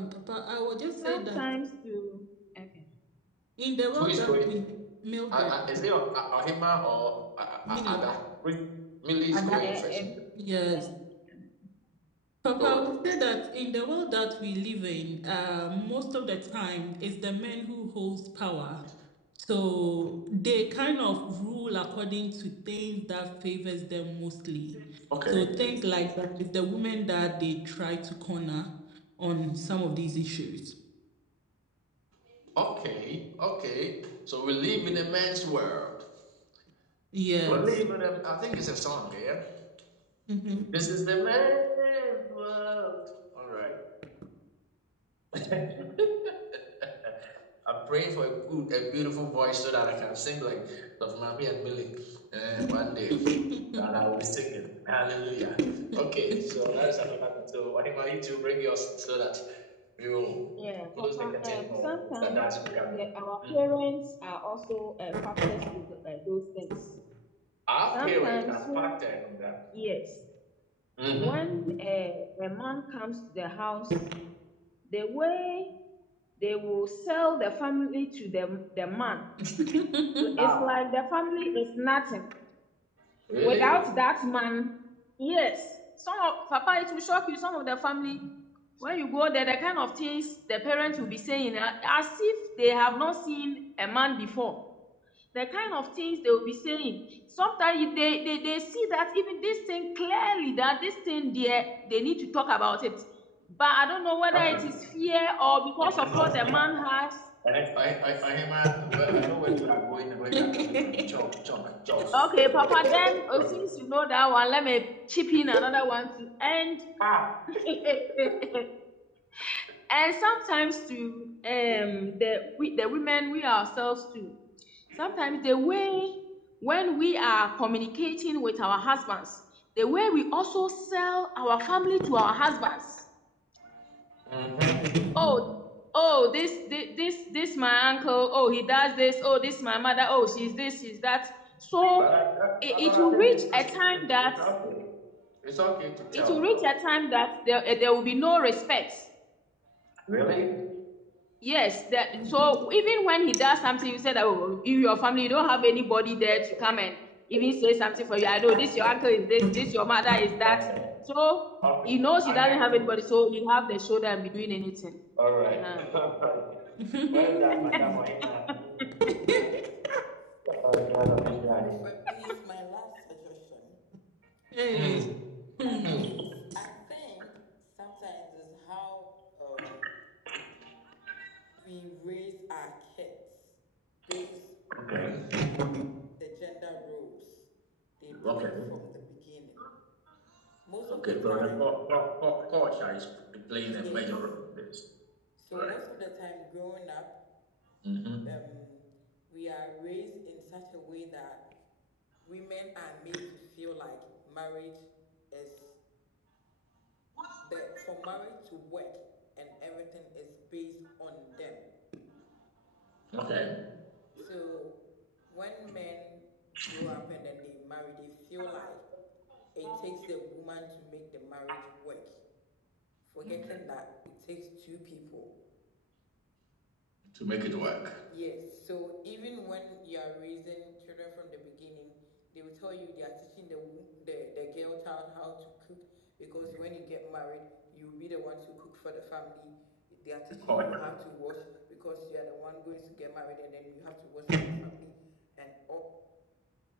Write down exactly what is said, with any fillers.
Papa, I will just say that Sometimes you okay. in the Who world is that we going? Uh, mildred, uh, is it uh, Ohima or uh, uh, Millie, Ada? Which Millie is and going Eh, first. eh, yes. Papa, I Go would say that in the world that we live in, uh, most of the time it's the men who holds power. So they kind of rule according to things that favors them mostly. So Okay. things like that is the women that they try to corner on some of these issues. Okay. Okay. So we live in a man's world. We Yes. live in a, I think it's a song, yeah? Mhm. This is the man's world. All right. I'm praying for a good, a beautiful voice so that I can sing like of Mami and Millie uh, one day. That I will be singing. Hallelujah. Okay, so that's another. So I think I need to bring yours so that we will Yeah, close the Papa. curtain Um, for that. sometimes That's becoming. the, our parents are also uh, factors to th- uh, those things. Our parents Sometimes are when factored in that. yes, Mhm. when uh, a man comes to the house, the way they will sell the family to the, the man, it's Ah, like the family is nothing. really? Without that man, yes, some of Papa, it will shock you. Some of the family, when you go there, the kind of things the parents will be saying, uh, as if they have not seen a man before. The kind of things they will be saying. Sometimes they, they, they see that even this thing clearly, that this thing there, they need to talk about it. But I don't know whether it is fear or because of what the man has. And I, I, I, I, I know where you are going and where you are coming from. Chunk, chunk, chunk. Okay, Papa, then oh, since you know that one, let me chip in another one to end. Ah. And sometimes to um the we, the women, we ourselves too, sometimes the way when we are communicating with our husbands, the way we also sell our family to our husbands. Mm-hmm. Oh, oh, this, this, this, this my uncle. Oh, he does this. Oh, this my mother. Oh, she's this, she's that. So But, uh, it, it will reach a time that it's okay. It's okay to it tell. will reach a time that there, uh, there will be no respect. Really? Yes. That, so even when he does something, you say that oh, in your family you don't have anybody there to come and even say something for you. I know this your uncle is this, this your mother is that. So okay. He knows he doesn't have anybody, so he have the shoulder and be doing anything. All right. Uh-huh. Well done, Madam Ohima. Please, my last suggestion. Hey. I think sometimes is how um, we raise our kids based okay. on the gender roles they play okay. from the beginning. Most okay, of the time, culture is playing a major role in this. So right. Most of the time, growing up, mm-hmm. um, we are raised in such a way that women are made to feel like marriage is that for marriage to work and everything is based on them. Okay. So when men grow up and then they marry, they feel like it takes the woman to make the marriage work, forgetting that it takes two people to make it work. Yes. So even when you are raising children from the beginning, they will tell you they are teaching the the, the girl child how to cook, because when you get married, you will be the one to cook for the family. They are teaching oh, you how to wash because you are the one going to get married and then you have to wash for the family and all.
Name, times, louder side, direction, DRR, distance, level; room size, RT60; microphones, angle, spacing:
voice 1, 0.0-1.5 3.6-4.7 5.0-5.5 7.6-8.0 9.3-9.6 10.4-10.9 12.4-18.8 19.5-24.8 25.3-28.7 29.2-30.7 37.1-37.6 40.3-40.6 52.6-52.7 53.1-54.0 55.6-55.8 65.1-65.7 73.9-74.0 79.6-80.5 106.1-106.5 108.9-109.6 110.3-111.0 112.4-113.1 121.7-121.8 134.6-135.4 152.1-152.5 158.5-158.9 159.4-159.7 160.1-160.2 166.8-168.0 169.1-169.6 169.9-170.0 174.5-175.0 175.6-176.1 185.3-185.8 244.3-244.4, right 3 dB, 55° right, 9 dB, 0.6 m, -30 dB
voice 2, 1.0-2.3 2.6-2.8 9.6-10.1 10.7-10.9 11.3-11.4 60.6-62.4 62.9-65.6 66.0-66.7 67.9-69.0 69.7-70.0 71.1-73.9 74.9-75.7 76.4-79.3 80.2-82.2 83.4-84.7 85.2-85.6 86.0-88.2 88.8-94.5 95.4-97.0 97.4-102.9 103.6-107.1 112.1-114.8 115.1-116.1 116.4-116.8 117.7-118.6 119.4-124.3 125.0-126.1 126.6-129.4 129.8-132.7 135.2-135.4 135.9-141.2 141.6-142.1 142.6-144.3 146.1-149.0 151.4-156.9 157.3-160.6 161.1-161.4 161.9-165.0 165.6-165.8 168.5-168.6, left 1 dB, 5° left, 10 dB, 0.3 m, -27 dB
voice 3, 3.9-4.5 5.3-8.2 8.4-8.6 9.0-9.9 12.6-12.8 24.7-24.8 25.1-25.5 32.3-35.9 37.4-39.4 40.7-43.0 43.3-43.7 45.3-46.3 46.8-47.4 47.7-53.1 53.8-55.6 56.0-59.6 60.0-60.4 61.0-63.0 63.4-63.6 67.7-69.5 71.0-71.4 79.4-79.5 80.4-80.6 81.4-81.5 83.3-83.7 104.3-104.6 105.8-106.6 107.4-112.1 112.5-112.6 113.3-113.4 117.0-117.2 117.5-117.6 124.9-125.3 133.6-134.8 142.0-143.6 143.9-144.0 144.4-144.9 145.4-146.6 150.1-150.5 160.4-160.9 161.6-161.9 162.2-162.8 165.2-166.6 167.1-168.9 169.3-169.4 170.4-171.7 174.7-175.0 175.8-176.1 179.6-179.7 180.3-181.4 184.9-185.2 188.1-188.7 189.6-189.7 190.9-194.3 194.5-194.8 195.5-195.7 197.8-198.2 207.2-207.4 213.1-213.6 214.2-214.3 216.5-216.8 219.3-219.4 219.6-219.8 223.2-223.3 227.1-227.8 240.5-240.7, right 3 dB, 75° right, 6 dB, 1.0 m, -29 dB
voice 4, 171.2-173.8 175.6-176.3 176.5-177.3 177.8-179.1 179.3-179.8 181.6-183.1 184.1-184.4 184.9-185.8 186.2-187.4 188.0-189.6 190.7-191.7 193.7-194.1 195.4-197.1 198.2-198.8 199.3-201.4 202.2-204.0 204.2-204.8 205.3-205.5 207.4-208.9 209.4-211.6 214.2-214.7 215.3-216.2 216.7-218.8 219.6-222.2 223.1-223.8 224.2-225.3 228.1-231.9 232.3-235.4 235.7-235.8 236.2-237.4 237.7-239.5 240.0-241.4 241.8-244.9 245.3-245.8, left 2 dB, 80° left, 7 dB, 0.9 m, -43 dB
5.9 x 5.8 x 4.6 m, 1.1 s
head